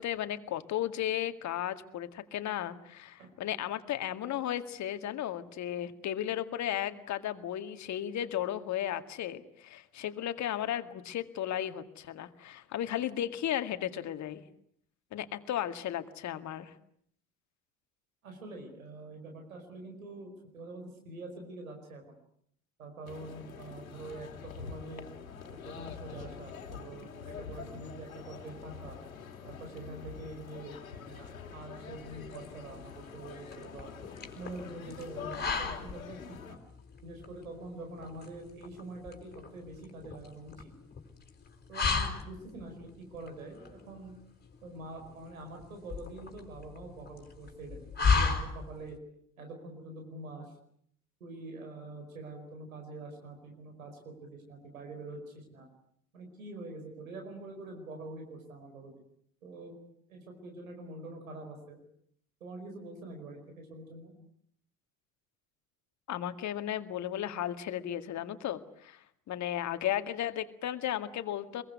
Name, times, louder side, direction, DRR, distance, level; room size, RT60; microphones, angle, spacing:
voice 1, 0.0-14.4 15.1-16.7 66.1-69.0 69.3-71.6, left 11 dB, 40° left, 10 dB, 2.1 m, -35 dB
voice 2, 18.2-22.0 22.8-24.3 24.6-25.0 25.4-29.0 29.4-33.9 34.3-36.6 37.0-40.5 41.7-44.1 44.6-49.0 49.4-50.5 51.2-55.7 56.1-58.9 59.4-59.7 60.1-61.8 62.4-64.2, right 2 dB, 80° right, 4 dB, 5.1 m, -45 dB
sound 1, 23.1-36.6, left 6 dB, 80° left, 2.4 m, -45 dB
sound 2, 31.9-49.0, left 4 dB, 25° left, 5.0 m, -35 dB
24.0 x 23.0 x 9.5 m, 0.67 s
figure-of-eight pair, 65°, 41 cm